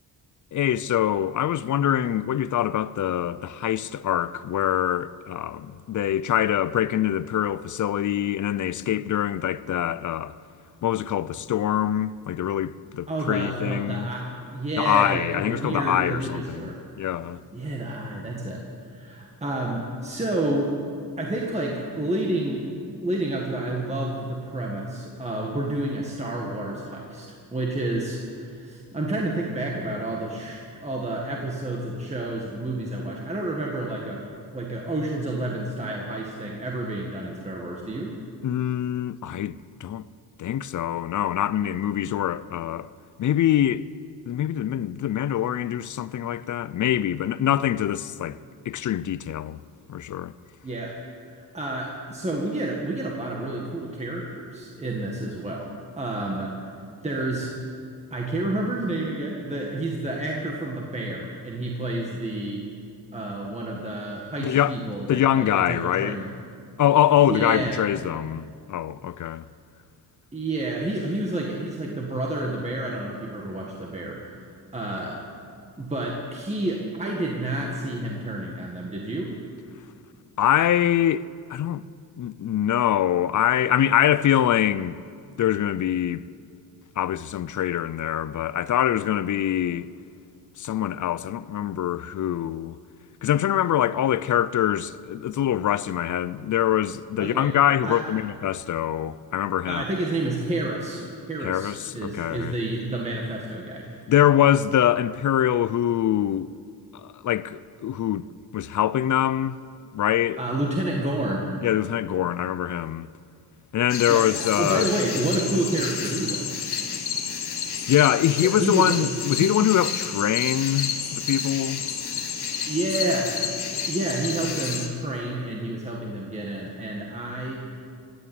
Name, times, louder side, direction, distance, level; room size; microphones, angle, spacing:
voice 1, 0.5-10.3 10.8-14.1 14.8-17.4 38.4-40.0 40.4-42.9 43.2-43.8 44.3-48.4 48.7-49.6 49.9-50.3 64.4-66.2 66.8-69.4 80.4-81.8 82.2-85.0 85.4-86.2 87.0-89.9 90.6-92.8 93.2-99.8 101.4-102.5 104.1-106.5 107.0-108.2 108.5-109.6 109.9-110.4 111.6-113.1 113.7-114.9 117.9-121.8, left 11 dB, 50° left, 0.5 m, -24 dB
voice 2, 13.1-16.8 17.5-18.6 18.9-20.7 21.2-22.7 23.0-27.3 27.5-34.2 34.5-38.1 50.6-50.9 51.3-55.7 56.0-56.6 57.0-57.5 58.1-62.7 63.1-66.3 67.2-67.8 70.3-74.4 74.7-75.2 75.8-79.4 97.2-97.5 97.8-98.0 99.7-103.9 110.4-111.6 114.1-116.6 118.3-119.1 119.4-119.7 122.7-123.3 123.9-127.7, right 1 dB, 15° right, 1.8 m, -29 dB
sound 1, 113.9-124.9, left 7 dB, 80° left, 1.6 m, -30 dB
16.5 x 8.9 x 9.6 m
cardioid pair, 125°, 39 cm